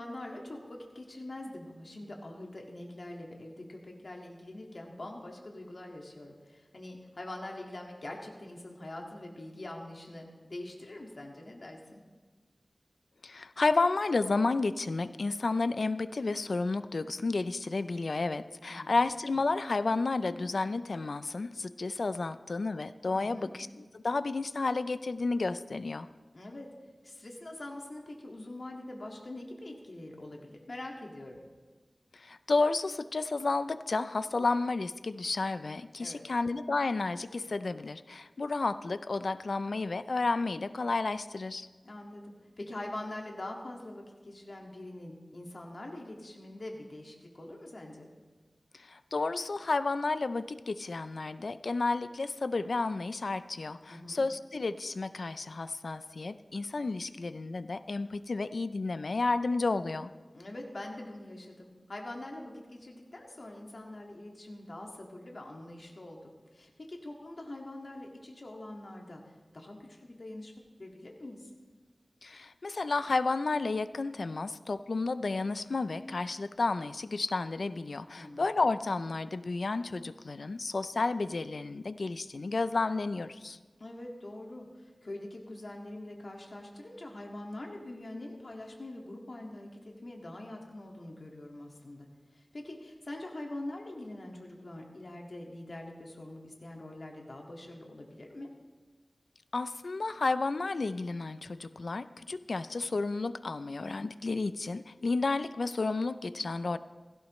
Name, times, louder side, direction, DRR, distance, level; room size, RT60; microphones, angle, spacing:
voice 1, 0.0-12.0 18.7-19.0 23.1-23.5 26.3-26.7 27.0-31.4 36.0-36.2 41.8-48.1 53.9-54.2 60.3-69.2 69.5-70.5 70.8-71.5 78.1-78.5 83.8-92.1 92.3-98.5, left 1 dB, 65° left, 0 dB, 1.9 m, -44 dB
voice 2, 13.2-23.7 23.9-26.1 32.1-41.7 48.7-60.1 72.2-83.6 99.5-106.8, left 3 dB, 80° left, 13 dB, 0.4 m, -31 dB
16.5 x 16.0 x 3.2 m, 1.4 s
wide cardioid pair, 50°, 0 cm